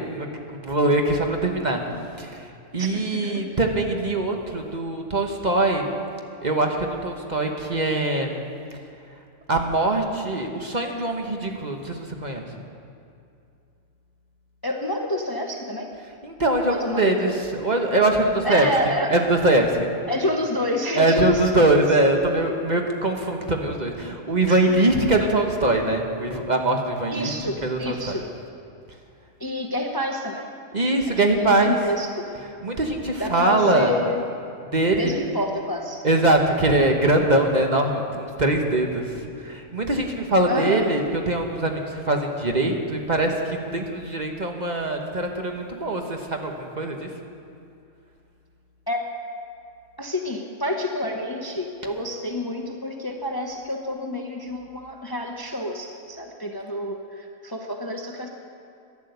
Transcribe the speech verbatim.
Vou ler aqui só pra terminar. E também li outro do Tolstói, eu acho que é do Tolstói, que é A Morte, O Sonho de um Homem Ridículo, não sei se você conhece. É o nome do Dostoiévski também? Então, é de algum deles. Eu acho que é do Dostoiévski. É, é do Dostoiévski. É de um dos dois. É de um dos dois, é. Eu tô meio, meio que confundo também os dois. O Ivan Illich, que é do Tolstói, né? A Morte do Ivan Illich, que é do Tolstói. E Guerra e Paz também. Isso, Guerra e Paz. Muita gente Dá fala dele. Exato, que ele é grandão, né? Enorme, com três dedos. Muita gente me fala ah. dele, porque eu tenho alguns amigos que fazem direito, e parece que dentro do direito é uma literatura muito boa. Você sabe alguma coisa disso? É, assim, particularmente, eu gostei muito porque parece que eu tô no meio de uma reality show, assim, sabe? Pegando fofoca da aristocracia.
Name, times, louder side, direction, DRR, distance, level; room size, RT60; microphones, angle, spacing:
voice 1, 0.0-1.8 2.2-5.9 6.4-8.4 9.5-12.4 16.2-17.3 17.6-18.7 19.1-19.9 21.0-27.3 27.6-28.2 30.7-31.8 32.6-33.9 34.7-35.1 36.0-47.1, right 2 dB, 35° right, 2 dB, 1.3 m, -22 dB
voice 2, 2.8-3.4 14.6-15.9 16.7-17.3 18.4-19.1 20.1-21.7 24.5-24.8 27.1-28.3 29.4-30.5 31.4-32.2 33.2-34.2 35.0-36.0 40.4-40.9 48.9-49.0 50.0-58.3, left 1 dB, 20° left, 2 dB, 0.8 m, -28 dB
11.0 x 11.0 x 8.0 m, 2.6 s
omnidirectional pair, 1.3 m